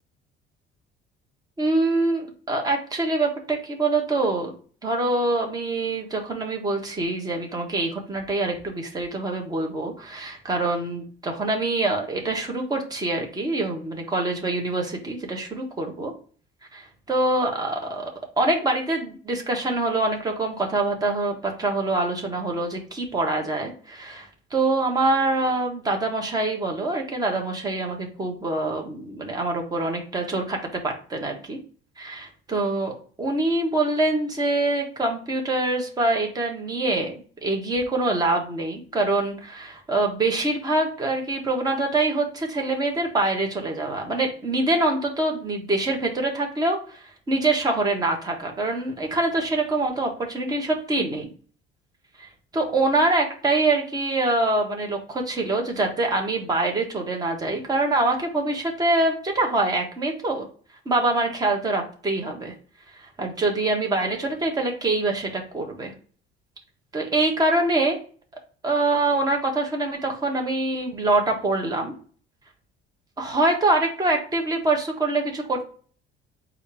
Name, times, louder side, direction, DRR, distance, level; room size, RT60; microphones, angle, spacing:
voice 1, 1.6-4.5 4.8-16.1 16.7-18.0 18.4-31.6 32.0-32.9 33.2-51.3 52.2-60.5 60.9-62.5 62.9-65.9 66.9-68.0 68.6-71.9 73.2-75.7, right 2 dB, 20° right, 2 dB, 0.9 m, -25 dB
4.3 x 2.5 x 4.5 m, 0.42 s
cardioid pair, 165°, 21 cm